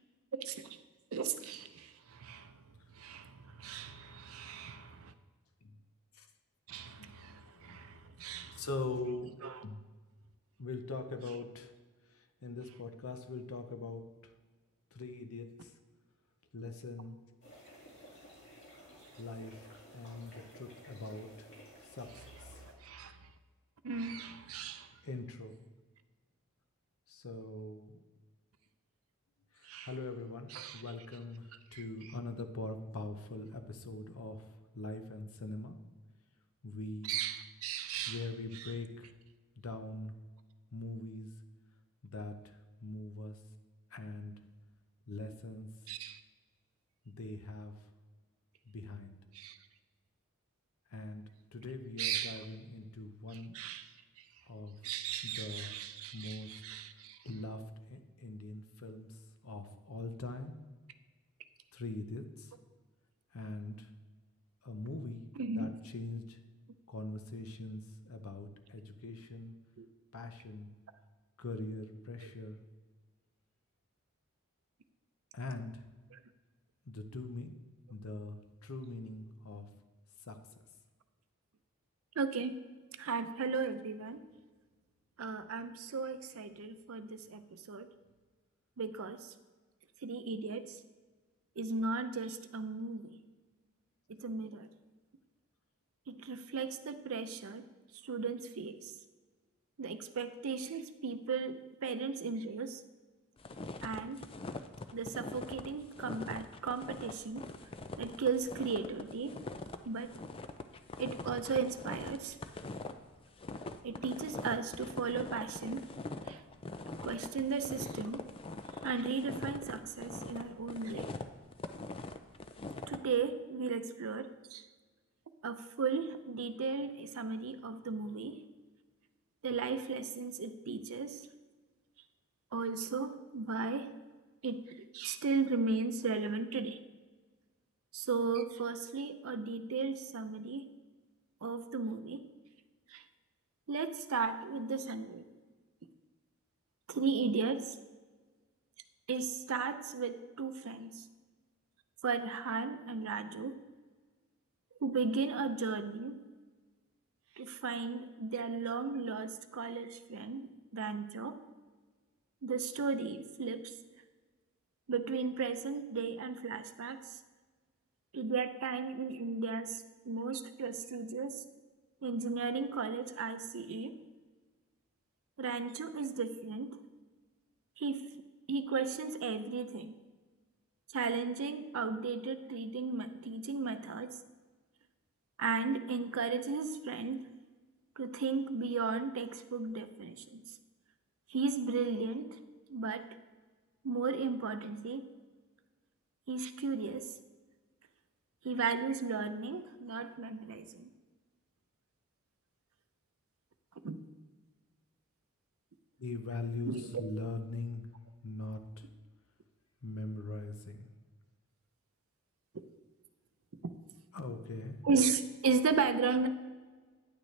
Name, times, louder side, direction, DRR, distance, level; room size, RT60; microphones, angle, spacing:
voice 1, 0.4-0.8 1.1-2.5 3.0-5.1 6.7-8.6 9.4-9.5 22.8-23.2 23.8-24.9 29.6-29.9 30.5-30.8 31.7-31.8 37.0-38.2 38.5-38.7 45.9-46.2 49.3-49.6 52.0-52.4 53.5-53.9 54.8-57.2 65.4-65.7 69.8-69.9 76.1-76.2 82.2-82.5 83.0-84.2 85.2-87.9 88.8-89.3 90.0-90.8 91.6-93.2 94.1-94.7 96.1-97.7 98.0-98.9 99.8-102.8 103.8-104.2 104.9-107.4 108.0-109.4 109.9-110.1 111.0-112.4 113.8-115.9 116.3-116.4 117.0-118.2 118.8-121.1 122.9-124.7 125.4-128.4 129.4-131.3 132.5-133.9 134.4-134.6 134.9-136.8 137.9-140.7 141.4-142.3 142.9-143.0 143.7-145.2 146.9-147.8 149.1-151.0 152.0-153.6 154.8-156.2 157.4-161.4 162.4-163.7 164.9-167.0 168.1-171.4 172.0-174.0 175.4-176.8 177.8-178.1 178.5-180.0 180.9-184.1 185.4-187.3 188.0-190.4 191.3-192.4 192.7-193.1 193.8-195.1 196.3-197.1 198.4-200.9 203.8-204.0 206.7-207.0 212.5-212.6 214.8-216.3, right 5 dB, 75° right, 10 dB, 0.6 m, -35 dB
voice 2, 8.5-9.4 9.6-9.8 10.6-11.7 12.1-14.3 14.9-15.7 16.5-17.2 19.2-19.7 19.9-21.5 21.8-22.6 25.0-25.6 27.1-28.0 29.5-34.4 34.7-35.8 36.6-37.2 38.1-39.1 39.6-40.1 40.7-41.3 42.0-43.4 43.9-44.3 45.1-45.7 47.1-47.8 48.7-49.2 50.9-51.2 51.5-53.6 54.5-54.8 55.2-55.7 56.1-56.6 57.2-57.6 57.9-59.2 59.4-60.6 61.7-62.6 63.3-63.9 64.6-65.2 65.5-66.4 66.9-69.5 70.1-70.7 71.4-72.6 75.3-75.8 76.9-77.5 77.9-79.7 80.2-80.4 206.0-207.9 208.2-208.8 209.8-210.9 214.1-214.8, left 2 dB, 75° left, 8 dB, 0.7 m, -42 dB
sound 1, 17.4-22.7, equal, 60° left, 2.3 m, -55 dB
sound 2, 103.4-123.0, left 3 dB, 25° left, 0.4 m, -43 dB
10.0 x 9.0 x 3.2 m, 1.3 s
head